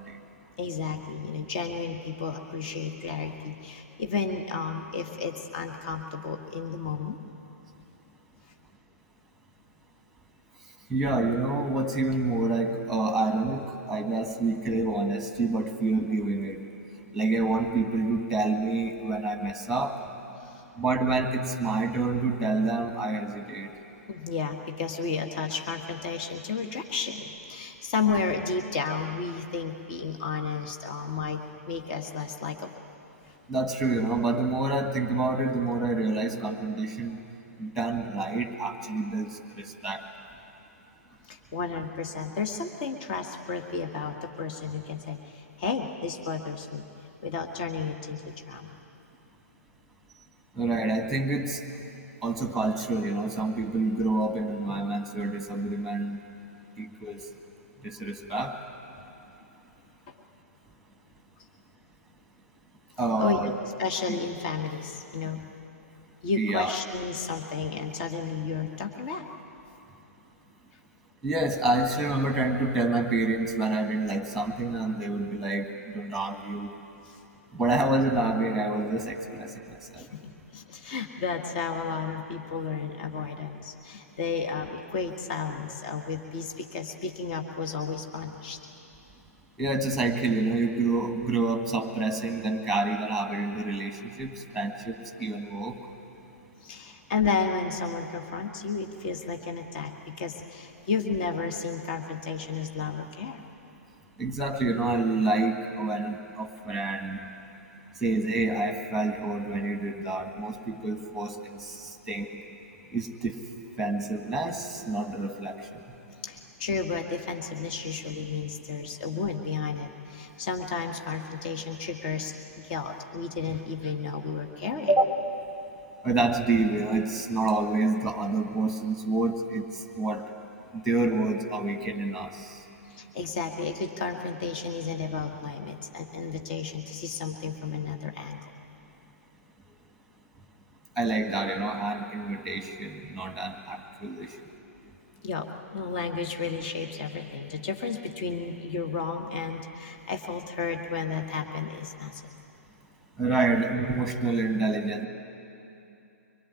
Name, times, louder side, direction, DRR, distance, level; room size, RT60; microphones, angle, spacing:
voice 1, 0.6-7.2 20.4-20.6 24.1-32.8 41.3-46.8 47.2-48.7 63.2-65.4 66.2-69.2 77.1-77.2 80.0-88.6 96.6-103.4 116.2-124.9 132.9-138.5 144.2-144.3 145.2-152.2, left 5 dB, 35° left, 4 dB, 1.8 m, -32 dB
voice 2, 10.9-16.6 17.1-20.0 20.8-23.7 33.5-37.2 37.6-40.0 50.6-51.6 52.2-56.2 56.8-57.2 57.8-58.6 63.0-63.5 64.1-64.2 65.2-65.3 66.4-66.7 71.2-76.7 77.5-80.1 89.6-95.8 104.2-107.2 108.0-112.4 112.9-113.4 113.8-115.8 124.9-125.0 126.0-130.2 130.7-132.6 141.0-144.4 153.2-155.1, right 2 dB, ahead, 5 dB, 2.0 m, -28 dB
24.5 x 23.0 x 9.6 m, 2.9 s
figure-of-eight pair, 120°, 8 cm